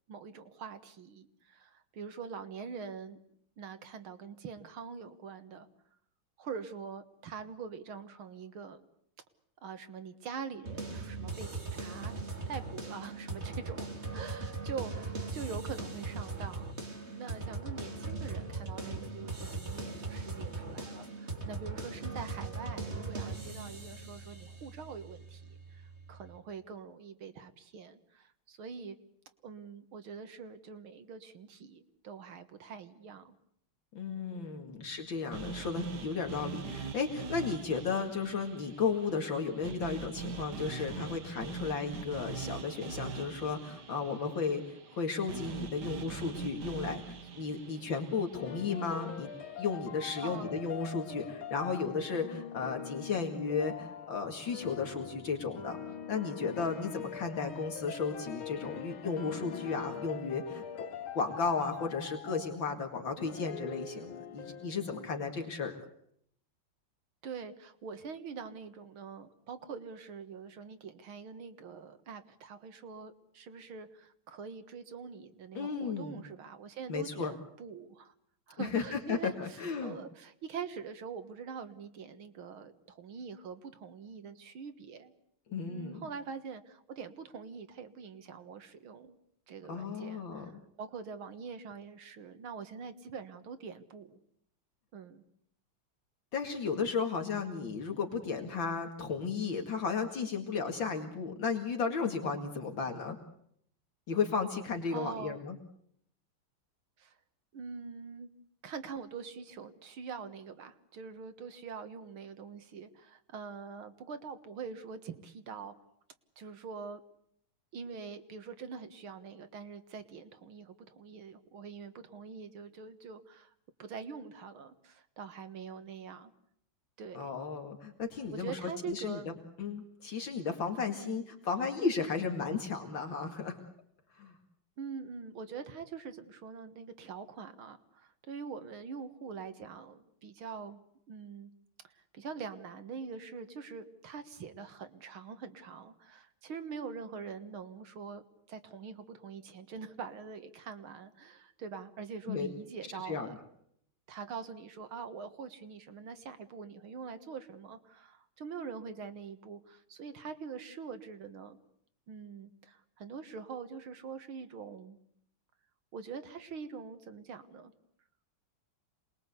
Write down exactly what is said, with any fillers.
某一种话题。比如说老年人，那看到跟健康有关的，或者说他如果伪装成一个，呃，什么你家里人什么被警察逮捕了，什么这种，就就有可能会上当。那像更年轻的人看到那个就就很明显就识别出来了。那比如说身在海外，如果要接到一个说说你护照有问题，可能会更容易被他骗。所以，嗯，我觉得是就是每一个群体都还不太一样。嗯，是这样的，说的有点道理。哎，那你觉得就是说你购物的时候有没有遇到一种情况，就是它会弹出来一个小的选项，就是说啊、我们会会收集你的用户数据，用来你你全部同意吗？你用你的使用你的用户数据，然后有的是呃仅限于呃需求的数据这种的。那你觉得你怎么看待公司收集这种用用户数据啊，用于广告啊，或者是个性化的广告推荐这类型的？你你是怎么看待这个事儿的？对，我现在遇到那种呢，包括就是有的时候你点开一个那个 app，它会说是不是可以追踪你的那个活动，是嗯，吧？我现在没都点错儿。不，因为呃一开始的时候我不知道你点那个同意和不同意的区别，后来嗯，发现我点不同意，它也不影响我使用这个软件，哦，包括在网页上也是。那我现在基本上都点不，嗯。但是有的时候好像你如果不点他同意，他好像进行不了下一步，那你遇到这种情况你怎么办呢？你会放弃看这个网页吗？哦，嗯，看看我多需求需要那个吧，就是说多需要用那个东西。呃，不过倒不会说警惕到，就是说，因为比如说真的很需要那个，但是在点同意和不同意，我会因为不同意就就就不再用它了，倒还没有那样。对，哦，那听你这么说，我觉得它这其实你的个嗯，其实你的防范心防范意识还是蛮强的哈。嗯嗯，我觉得它就是怎么说呢？那个条款啊，对于我们用户来讲比较嗯，比较两难的一个是，就是它写的很长很长，其实没有任何人能说在同意和不同意前真的把它给看完，对吧？而且说没理解到了，是这样的。他告诉你说啊，我获取你什么，那下一步你会用来做什么，就没有人会在那一步，所以它这个设置的呢，嗯。很多时候就是说是一种我觉得它是一种怎么讲呢？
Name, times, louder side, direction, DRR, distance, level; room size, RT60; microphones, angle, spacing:
voice 1, 0.1-3.2 3.6-5.7 6.4-8.8 9.6-12.2 12.5-29.0 29.4-33.4 50.2-50.5 67.2-78.1 78.5-85.1 85.7-89.2 89.5-90.5 90.8-94.2 94.9-95.2 104.9-105.4 107.0-107.2 107.5-108.3 108.6-115.7 116.4-117.0 117.7-123.5 123.8-126.3 127.0-127.2 128.3-129.3 131.0-131.3 134.8-140.8 141.1-141.5 141.8-148.2 148.5-153.3 154.1-161.6 162.1-165.0 165.9-167.7, right 6 dB, 90° right, 10 dB, 2.4 m, -44 dB
sound 1, 10.7-26.4, right 3 dB, 30° right, 3.4 m, -40 dB
voice 2, 33.9-49.3 49.6-55.8 56.1-60.9 61.1-65.8 75.5-76.2 76.9-77.3 78.6-80.0 85.5-86.0 89.7-90.5 96.3-103.2 104.1-105.6 127.1-133.6 134.2-134.4 152.3-152.5 153.0-153.4, left 5 dB, 70° left, 3 dB, 2.9 m, -34 dB
sound 2, 35.3-49.5, right 5 dB, 55° right, 2.1 m, -43 dB
sound 3, 48.3-65.3, left 7 dB, 85° left, 2.2 m, -43 dB
27.0 x 21.0 x 8.3 m, 0.71 s
omnidirectional pair, 2.2 m